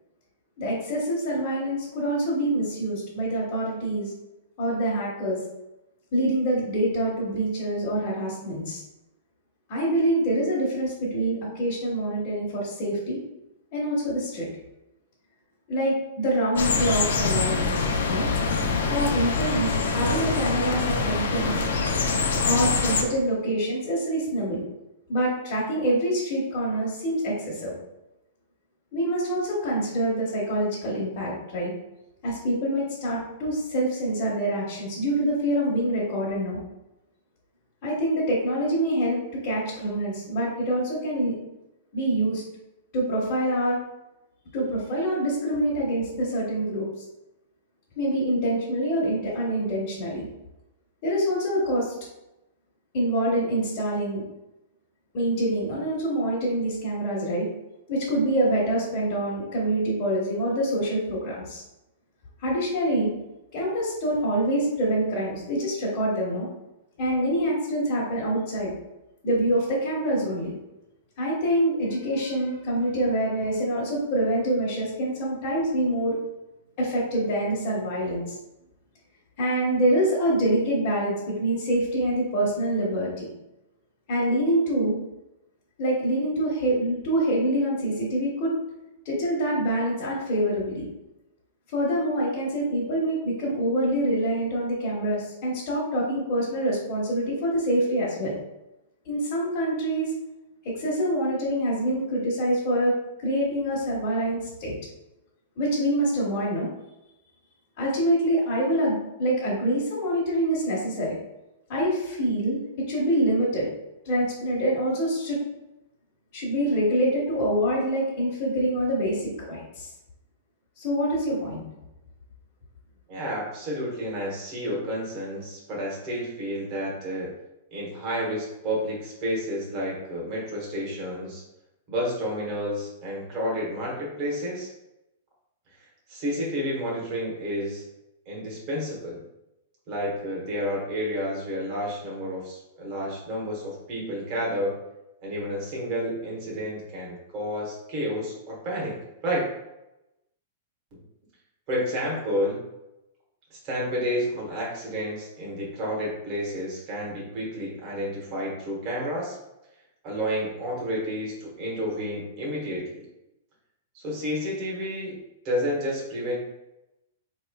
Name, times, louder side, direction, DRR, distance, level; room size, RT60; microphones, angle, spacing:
voice 1, 0.6-4.1 4.6-5.4 6.1-8.8 9.7-13.2 13.7-14.5 15.7-18.3 18.8-21.7 22.5-24.6 25.1-27.7 28.9-31.7 32.2-36.6 37.8-41.4 41.9-42.4 42.9-43.8 44.5-46.9 48.0-50.3 51.0-51.9 52.9-54.2 55.1-57.5 57.9-61.6 62.4-63.1 63.5-66.5 67.0-68.7 69.2-70.5 71.2-76.2 76.8-78.4 79.4-83.3 84.1-85.0 85.8-88.5 89.0-90.8 91.7-98.3 99.0-100.1 100.6-104.8 105.6-106.7 107.8-111.2 111.7-112.6 112.9-113.7 114.0-115.4 116.3-119.9 120.8-121.6, right 1 dB, 40° left, -7 dB, 1.1 m, -25 dB
sound 1, 16.6-23.0, left 4 dB, 90° left, 0.5 m, -25 dB
voice 2, 123.1-127.3 127.7-131.4 131.9-134.7 136.1-137.8 138.3-139.2 139.9-144.7 145.2-149.0 149.2-149.5 150.9-151.0 151.7-152.6 153.5-159.4 160.0-163.0 163.9-165.2 165.4-166.4, equal, 30° right, -4 dB, 1.2 m, -30 dB
4.3 x 3.1 x 2.2 m, 0.93 s
supercardioid pair, 165°, 0 cm